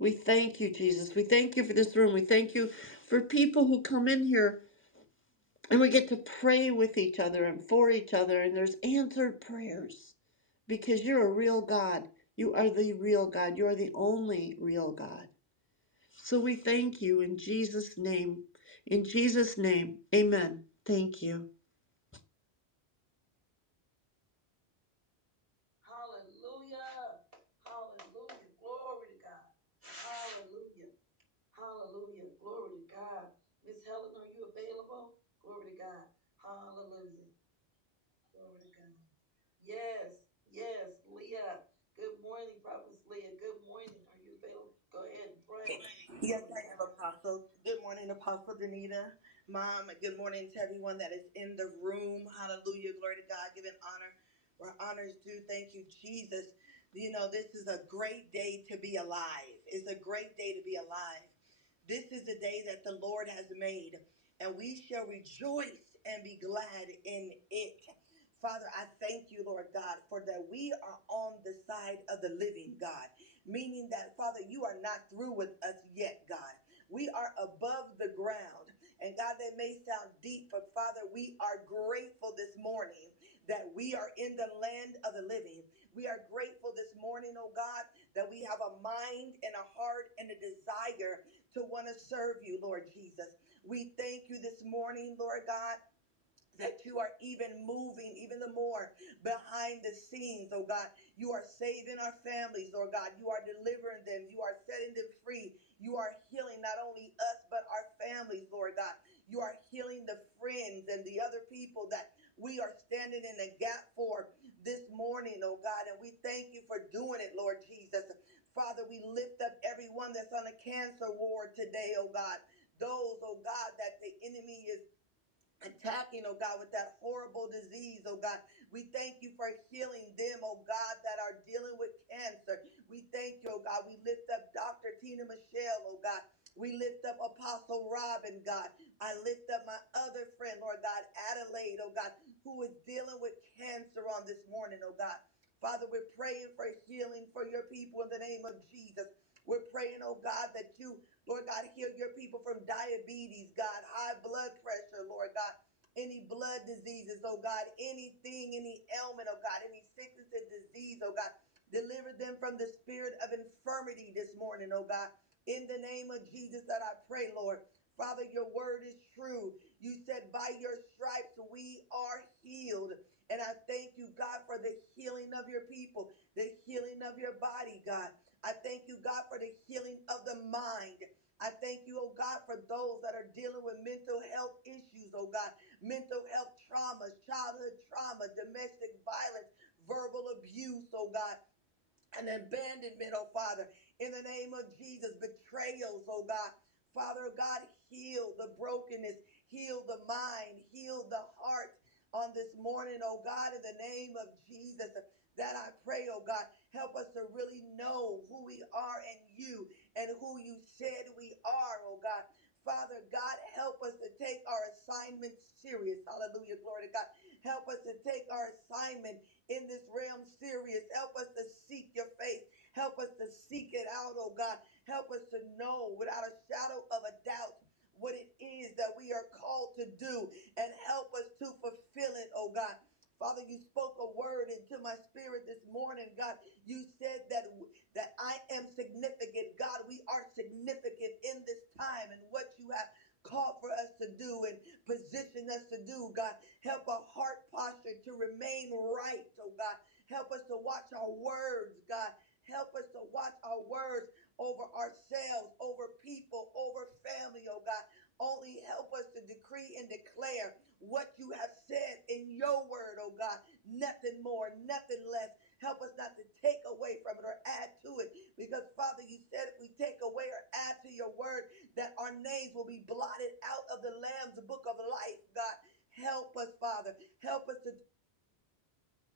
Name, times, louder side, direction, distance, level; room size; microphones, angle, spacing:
voice 1, 0.0-4.5 5.7-10.0 10.7-12.0 12.4-15.3 16.2-18.4 18.7-20.6 20.9-21.4, left 2 dB, 10° left, 1.6 m, -29 dB
voice 2, 25.8-29.5 29.8-30.9 31.5-33.3 33.6-35.1 35.4-36.1 36.4-37.3 38.3-39.0 39.6-40.2 40.5-41.6 41.9-45.8 46.1-46.9, right 2 dB, 60° right, 4.8 m, -47 dB
voice 3, 45.7-47.4 47.6-54.1 54.6-61.3 61.8-63.9 64.4-65.8 66.0-85.6 85.9-91.2 91.5-93.3 93.6-95.8 96.5-105.5 105.8-122.4 122.8-124.8 125.6-136.2 136.6-145.2 145.6-149.0 149.5-151.0 151.3-155.5 156.0-161.3 161.7-165.1 165.5-167.6 168.0-169.5 169.8-173.0 173.3-176.1 176.4-178.1 178.4-181.0 181.4-189.4 189.8-191.4 192.1-196.5 196.9-197.7 197.9-199.1 199.5-201.7 202.1-204.9 205.4-206.4 206.7-212.2 212.7-215.3 215.6-219.2 219.5-224.6 224.9-227.5 228.0-232.8 233.2-237.7 237.9-249.8 250.1-252.1 252.5-260.5 260.8-265.3 265.6-275.6 275.9-277.8, right 2 dB, 90° right, 2.7 m, -41 dB
10.5 x 7.7 x 6.9 m
omnidirectional pair, 1.1 m